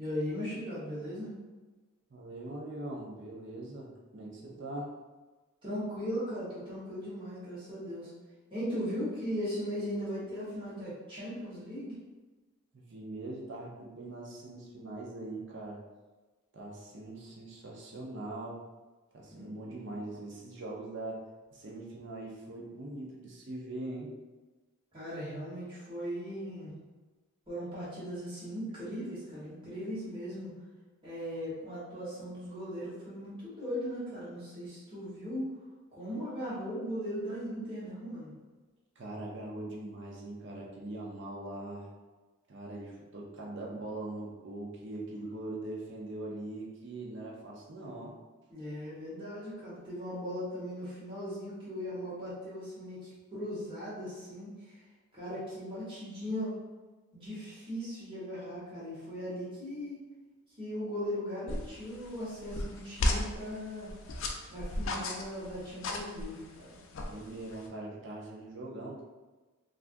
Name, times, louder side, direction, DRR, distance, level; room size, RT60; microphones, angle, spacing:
voice 1, 0.0-1.3 5.6-8.1 8.5-12.0 19.3-19.5 24.9-26.7 27.5-30.5 31.0-35.5 35.9-38.3 48.5-54.8 55.1-56.5 57.1-60.0 60.6-63.9 64.5-66.8, equal, 25° right, -11 dB, 1.2 m, -38 dB
voice 2, 2.1-4.9 12.7-15.8 16.5-18.6 19.1-21.2 21.5-24.1 39.0-41.9 42.5-48.1 67.1-69.0, right 2 dB, 55° right, -3 dB, 0.6 m, -41 dB
sound 1, 61.5-67.7, left 1 dB, 65° left, 0.4 m, -36 dB
3.4 x 2.5 x 2.5 m, 1.2 s
head